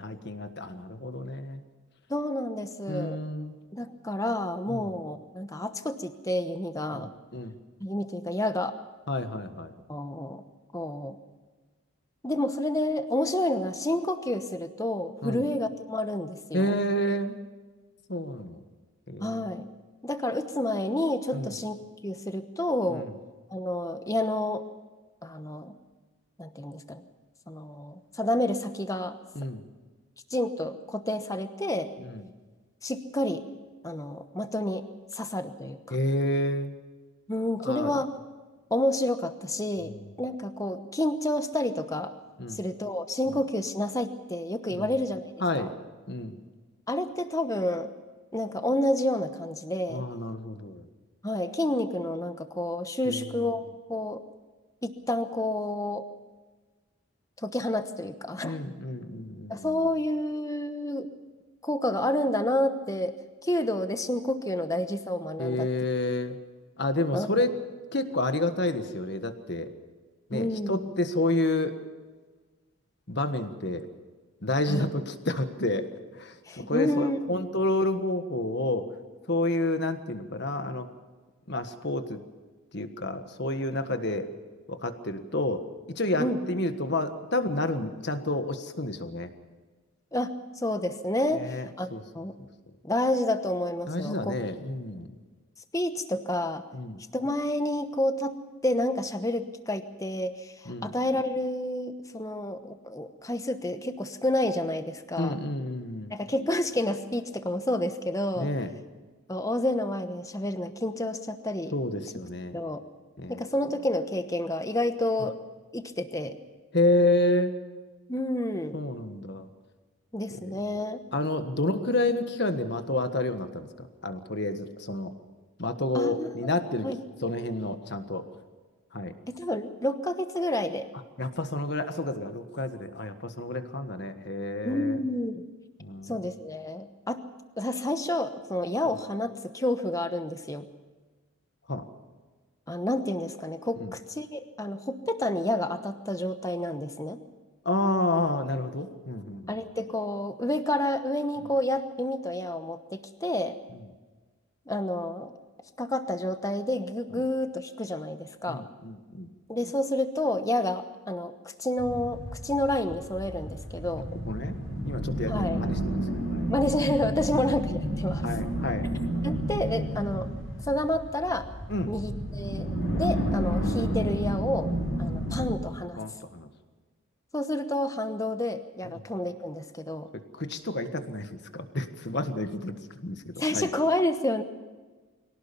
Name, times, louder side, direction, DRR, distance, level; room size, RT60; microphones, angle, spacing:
voice 1, 0.0-1.6 2.9-3.6 4.7-4.8 6.9-7.5 9.1-9.7 15.2-15.4 16.5-17.4 18.1-18.6 19.1-19.4 21.3-21.5 22.9-23.1 29.3-29.6 32.0-32.2 35.9-36.7 37.6-37.9 39.8-39.9 42.4-42.6 44.7-44.9 45.4-45.7 46.1-46.4 49.9-50.9 53.1-53.3 58.4-59.7 65.4-66.4 66.8-67.6 67.9-69.7 70.3-71.8 73.1-73.9 74.4-75.9 76.1-78.8 79.3-80.9 81.5-82.2 82.7-84.3 84.7-85.6 85.9-89.3 91.3-92.0 92.4-92.5 93.9-95.1 96.7-97.0 100.6-100.9 105.2-106.2 108.3-108.7 111.7-112.6 113.2-113.4 116.7-117.5 118.7-119.5 120.4-120.6 121.1-125.1 125.6-126.9 127.2-128.2 128.9-129.1 131.2-135.0 135.8-136.1 141.7-141.8 143.8-143.9 147.6-149.5 157.1-157.2 158.5-159.3 164.2-164.6 164.8-166.5 167.3-167.5 168.2-168.9 171.7-171.9 176.0-176.5 178.8-179.0 180.1-183.7, left 1 dB, 50° left, 8 dB, 1.5 m, -30 dB
voice 2, 2.1-3.2 3.7-7.1 7.8-8.8 9.9-10.4 10.7-11.2 12.2-16.7 19.2-19.7 20.0-23.1 23.5-24.6 25.2-25.7 26.4-27.0 27.5-29.2 30.3-31.9 32.8-33.4 33.8-34.9 35.1-36.0 37.3-38.1 38.7-39.9 40.2-42.1 42.5-45.3 45.6-45.7 46.9-47.9 48.3-50.0 51.2-53.6 53.9-54.2 54.8-56.1 57.4-58.6 59.5-61.1 61.6-63.2 63.4-65.7 67.1-67.3 70.3-70.8 74.7-74.9 76.5-77.4 86.2-86.4 90.1-92.4 92.8-94.3 95.7-96.6 97.1-98.3 98.6-105.4 106.1-108.5 109.3-111.7 112.5-112.8 113.3-115.4 115.7-116.4 118.1-118.8 120.1-121.0 125.9-126.5 126.8-127.0 129.3-130.9 134.6-135.4 136.0-137.2 137.6-140.7 142.7-147.2 149.5-153.6 154.7-155.3 155.8-158.6 159.5-164.1 165.3-165.6 166.5-168.3 169.2-170.3 170.6-171.5 171.9-174.7 175.0-176.0 177.3-180.1 183.4-184.4, left 1 dB, 15° left, 9 dB, 1.0 m, -29 dB
mystic wind howling, 161.8-175.6, equal, 75° left, 5.5 m, -31 dB
23.5 x 17.5 x 7.0 m, 1.3 s
head